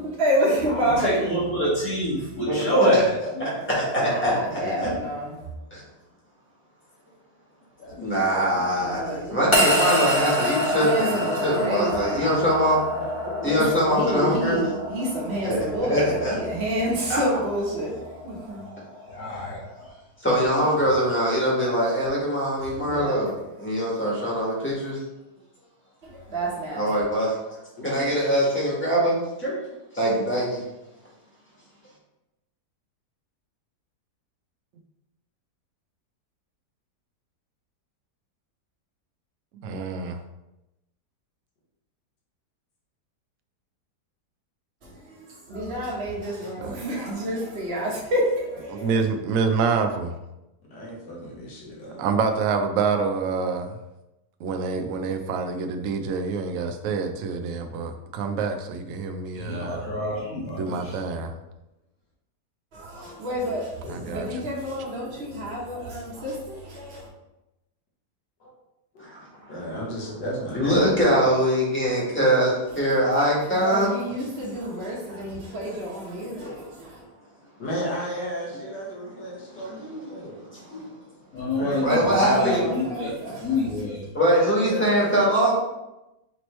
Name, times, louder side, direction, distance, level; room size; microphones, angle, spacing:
voice 1, 0.0-1.1 4.0-5.5 8.8-9.6 10.8-12.3 13.5-18.0 18.2-18.7 22.8-23.2 26.0-27.0 44.8-49.0 62.7-67.0 72.7-72.9 73.5-77.0 82.1-83.5, equal, 40° right, 1.0 m, -29 dB
voice 2, 0.6-3.5 4.2-4.3 4.8-4.9 7.8-8.6 19.1-19.9 20.6-20.9 59.3-61.0 81.3-83.1 83.4-84.1, equal, 60° left, 1.6 m, -27 dB
voice 3, 3.4-4.9 5.7-5.8 8.0-12.8 13.4-14.6 15.4-15.6 15.9-16.4 17.1-17.2 20.2-25.0 26.7-27.3 27.8-29.6 29.9-30.6 69.0-69.3 70.5-73.9 79.5-79.6 80.5-80.8 81.8-82.6 84.1-85.6, equal, 10° left, 1.1 m, -23 dB
sound 1, 9.5-19.9, equal, 35° left, 0.4 m, -28 dB
voice 4, 13.0-14.2 27.8-28.0 50.7-52.1 63.8-64.1 68.4-68.5 68.9-69.1 69.5-71.3 77.6-80.4 81.6-81.9 82.3-82.8 84.4-85.2, equal, 80° left, 1.8 m, -34 dB
voice 5, 39.6-40.2 46.6-46.8 48.7-50.1 52.0-53.7 54.4-59.9 60.5-61.3 63.9-64.4, right 5 dB, 70° right, 0.8 m, -27 dB
5.2 x 3.0 x 3.0 m
omnidirectional pair, 1.8 m